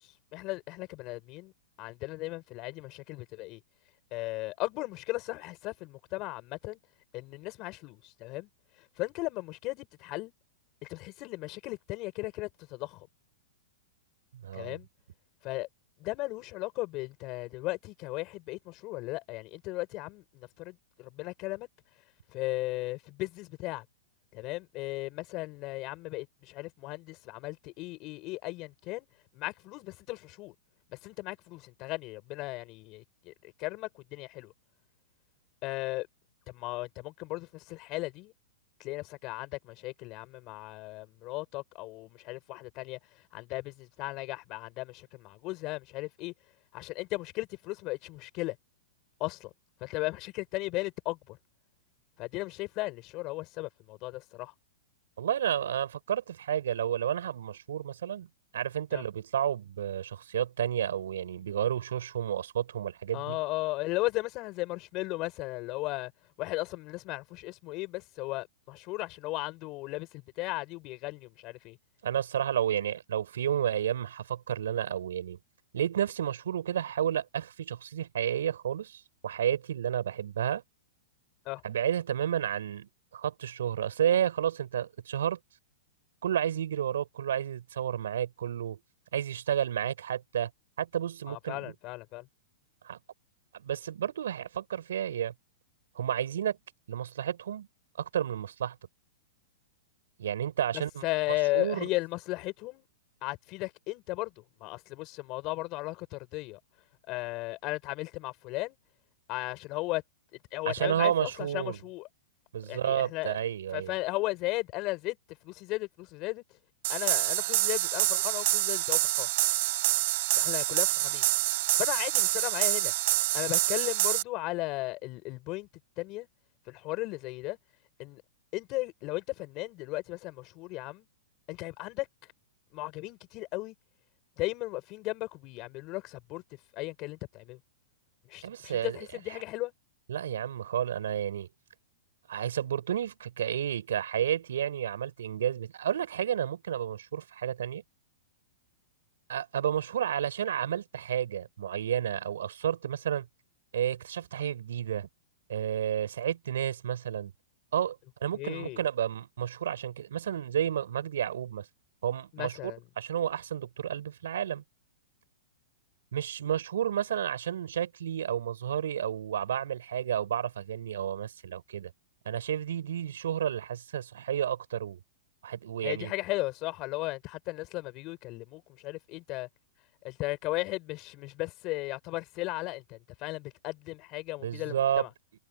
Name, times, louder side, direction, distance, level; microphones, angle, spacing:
voice 1, 0.0-1.5 1.8-3.6 4.1-6.8 7.1-8.5 9.0-10.3 10.8-13.1 14.5-14.9 15.4-15.7 16.0-21.7 22.3-23.8 24.3-29.1 29.3-30.5 30.9-34.5 35.6-36.1 36.5-38.3 38.8-43.0 43.3-46.3 46.7-48.6 49.2-49.5 49.8-51.4 52.2-54.5 58.9-59.0 63.1-66.1 66.4-71.8 81.4-81.6 91.3-92.3 100.7-102.8 103.2-104.3 104.6-106.6 107.1-108.8 109.3-110.0 110.5-112.1 112.7-113.4 113.7-115.2 115.4-116.4 116.9-119.3 120.4-121.2 121.8-122.9 123.3-125.7 126.0-126.3 126.7-127.6 128.0-128.2 128.5-131.1 131.5-132.1 132.7-133.7 134.4-136.4 136.7-137.6 138.3-139.7 158.3-158.8 162.3-162.8 175.8-179.5 180.0-185.1, left 21 dB, 30° left, 6.4 m, -36 dB
voice 2, 14.3-14.8 55.2-58.3 58.5-63.4 72.0-75.4 75.7-80.6 81.6-85.4 86.2-88.8 89.1-90.5 90.8-91.7 92.8-93.0 93.5-95.3 96.0-96.6 96.9-97.7 98.0-98.8 100.2-101.1 101.5-101.9 110.7-111.8 112.5-113.9 138.4-139.0 140.1-141.5 142.3-147.8 149.3-153.3 153.7-155.1 155.5-157.3 157.7-161.7 162.0-164.6 166.1-171.9 172.3-175.0 175.4-176.1 184.4-185.1, right 10 dB, 80° right, 7.2 m, -31 dB
sound 1, 116.8-124.2, right 18 dB, 45° right, 0.6 m, -27 dB
hypercardioid pair, 160°, 0 cm